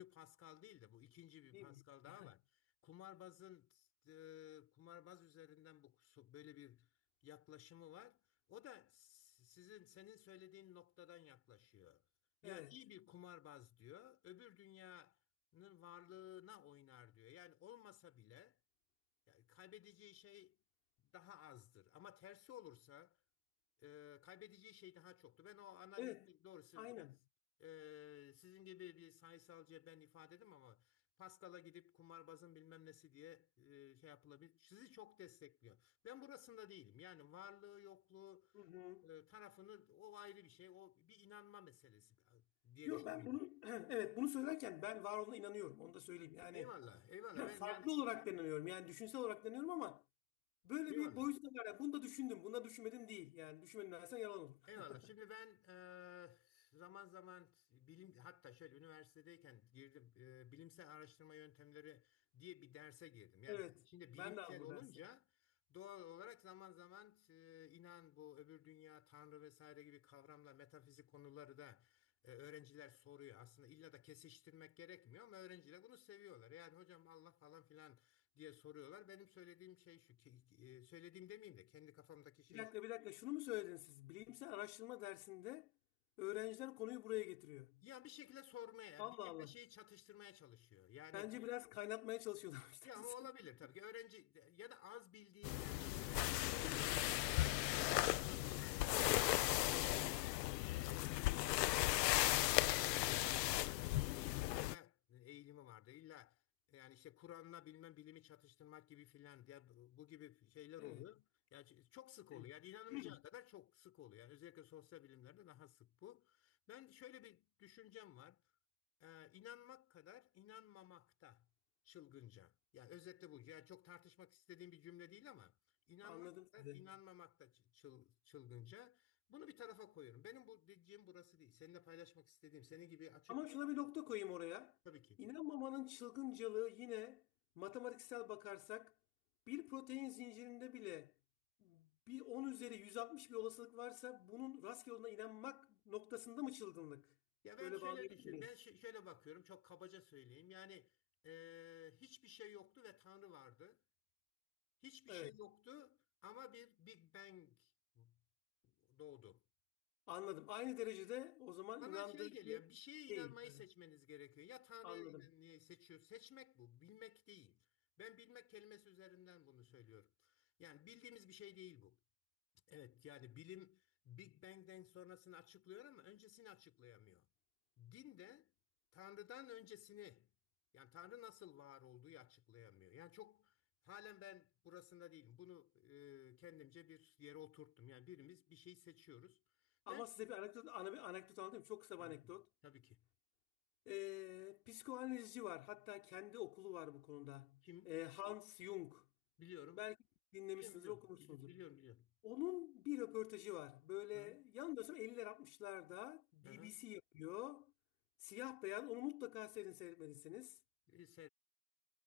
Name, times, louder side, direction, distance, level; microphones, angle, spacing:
voice 1, 0.0-2.4 2.8-6.9 7.2-12.0 12.4-15.2 15.5-18.6 19.3-20.6 21.0-23.2 23.8-27.1 27.6-38.7 39.0-43.4 46.5-47.9 50.9-51.3 54.7-82.7 87.8-91.3 92.8-104.0 104.3-106.4 106.7-118.4 119.0-121.5 121.8-125.6 125.9-133.4 134.9-135.3 147.4-150.9 151.2-153.8 154.8-158.1 158.6-159.4 161.8-167.7 168.0-172.0 172.7-177.3 177.8-178.5 178.9-180.3 180.7-183.6 183.8-190.3 192.0-192.3 192.6-193.0 197.6-198.0 199.4-199.9 200.6-202.1 204.1-204.4 206.4-206.8 210.9-211.3, left 13 dB, 30° left, 5.7 m, -57 dB
voice 2, 1.5-2.3 12.4-12.7 26.0-26.2 26.8-27.2 38.5-39.1 42.9-46.7 47.4-50.0 50.6-54.6 63.5-63.7 64.2-64.9 82.5-85.7 86.2-87.8 89.0-89.5 91.1-93.0 96.8-97.2 110.8-111.0 112.3-112.4 112.9-113.2 126.0-126.8 133.3-134.7 135.2-137.2 137.6-138.9 139.5-141.1 141.6-147.0 147.6-148.4 155.1-155.3 160.1-162.6 163.1-163.5 164.8-165.2 189.9-192.4 193.9-197.6 197.9-199.0 199.8-200.0 200.3-201.6 202.2-207.7 208.2-210.6, left 22 dB, 65° left, 4.2 m, -47 dB
sound 1, 95.4-104.8, left 18 dB, 85° left, 1.0 m, -37 dB
supercardioid pair, 165°, 48 cm